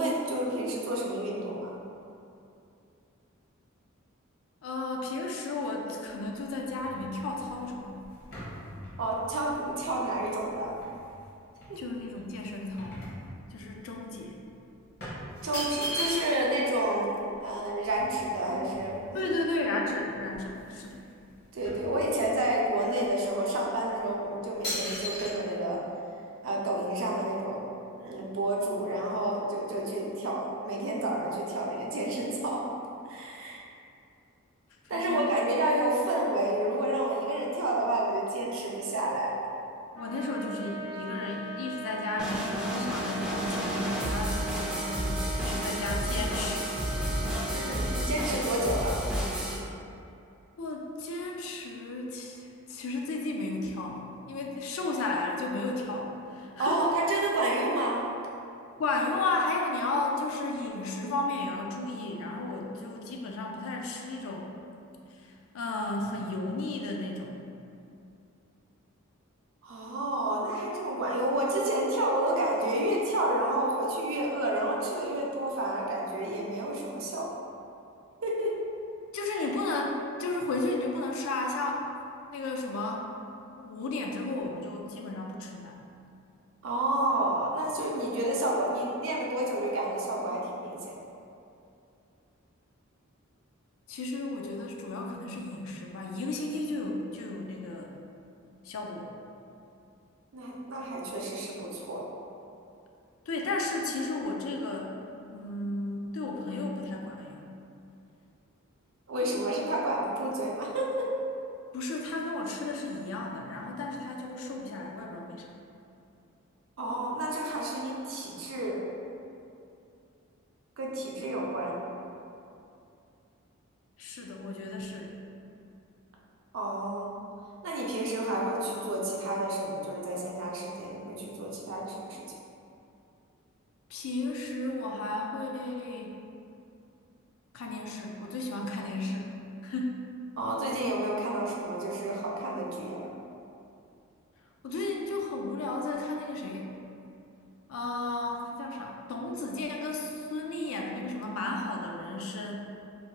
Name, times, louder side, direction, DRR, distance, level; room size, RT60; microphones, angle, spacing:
voice 1, 0.0-1.8 9.0-10.8 11.7-11.8 15.4-19.0 21.5-25.8 26.4-27.7 28.0-32.6 33.1-33.6 34.9-39.4 47.5-49.0 56.6-58.1 69.6-77.3 78.2-78.6 79.2-79.5 86.6-91.0 100.3-102.0 109.1-111.1 116.8-118.9 120.8-121.8 126.5-127.2 127.6-132.2 140.4-143.1, right 1 dB, 65° right, -2 dB, 0.5 m, -30 dB
voice 2, 4.6-8.1 11.8-13.0 13.5-14.4 19.1-21.0 34.9-35.3 39.9-46.7 50.6-56.8 58.8-64.5 65.5-67.4 79.1-81.8 82.3-83.1 83.6-85.8 93.9-97.9 98.6-99.1 103.3-105.0 105.3-107.4 111.7-115.5 124.0-125.2 133.9-136.2 137.5-139.3 139.6-140.0 144.6-146.7 147.7-152.5, left 2 dB, 70° left, 1 dB, 0.3 m, -34 dB
sound 1, 6.1-11.2 11.6-13.8 14.1-14.3 15.0-16.6 16.9-17.0 17.2-19.3 19.9-20.0 20.2-21.0 21.3-22.5 23.1-23.2 23.9-24.1 24.6-25.3, equal, 50° left, 0.8 m, -39 dB
Trumpet, 39.9-48.1, right 2 dB, 85° left, 0.9 m, -39 dB
sound 2, 42.2-49.6, equal, 5° right, 0.3 m, -31 dB
2.6 x 2.1 x 3.0 m, 2.6 s
head